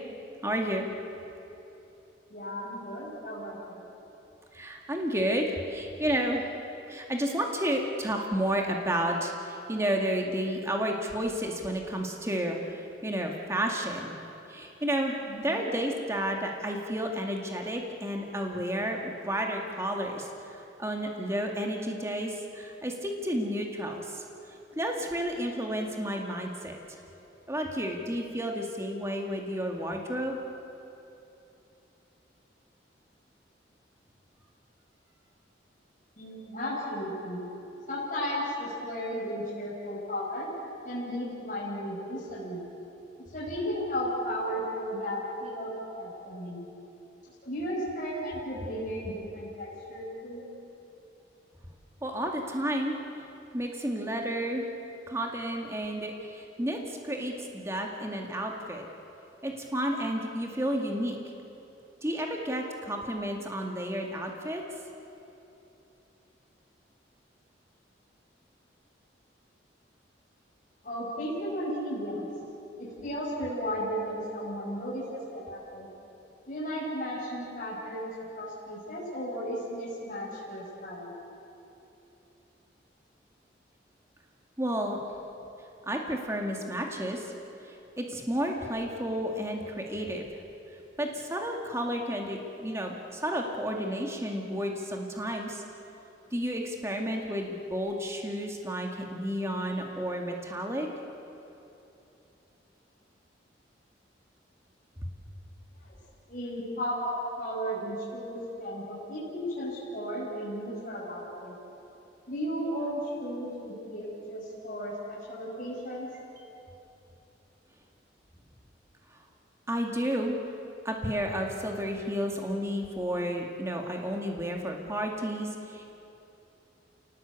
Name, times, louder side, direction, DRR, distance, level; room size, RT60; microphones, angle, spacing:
voice 1, 0.4-0.9 4.5-6.4 6.9-14.1 14.5-24.2 24.8-26.8 27.5-30.4 52.0-52.9 53.5-54.7 55.1-58.9 59.4-61.2 62.0-64.6 84.6-85.0 85.9-87.3 88.0-90.3 91.0-95.6 96.3-100.9 119.7-120.4 120.8-125.8, equal, 15° right, 1 dB, 2.1 m, -31 dB
voice 2, 2.3-3.8 15.2-15.6 36.2-37.5 37.9-40.5 40.8-42.6 43.3-46.6 47.4-50.4 70.8-72.3 72.8-75.9 76.5-81.1 106.3-111.5 112.3-116.1, equal, 45° left, -8 dB, 5.6 m, -34 dB
29.0 x 18.0 x 8.3 m, 2.9 s
head